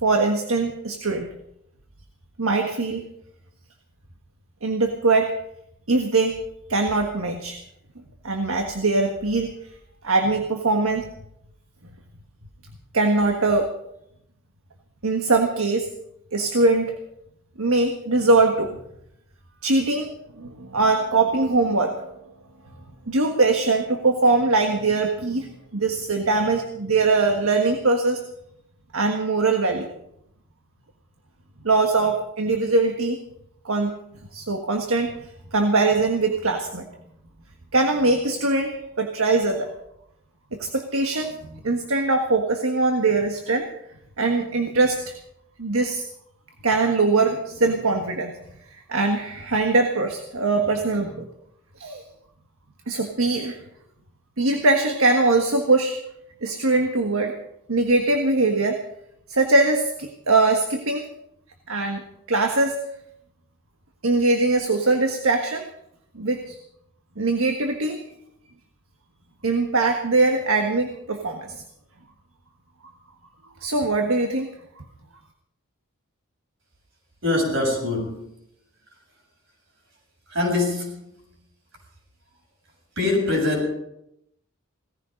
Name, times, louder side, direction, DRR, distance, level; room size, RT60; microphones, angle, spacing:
voice 1, 0.0-1.3 2.4-3.0 4.6-5.3 5.9-6.4 6.7-7.6 8.2-9.5 10.0-11.0 12.9-13.7 15.0-15.9 16.3-16.9 17.6-18.8 19.6-20.1 20.4-22.1 23.1-25.5 25.7-28.2 28.9-29.9 31.6-33.2 33.6-33.9 34.3-35.2 35.5-36.9 37.7-39.7 40.5-41.3 41.6-43.7 44.2-45.0 45.6-46.0 46.6-48.4 48.7-51.3 51.8-52.0 52.9-53.6 54.4-56.0 56.4-57.3 57.7-58.8 59.3-61.1 61.7-62.0 62.3-62.8 64.0-65.6 66.1-66.6 67.2-68.0 69.4-71.6 73.6-74.5, right 3 dB, 75° right, 4 dB, 1.5 m, -21 dB
voice 2, 77.2-78.3 80.3-81.1 83.0-83.7, left 2 dB, 55° right, -1 dB, 7.2 m, -23 dB
18.0 x 14.5 x 5.2 m, 0.77 s
head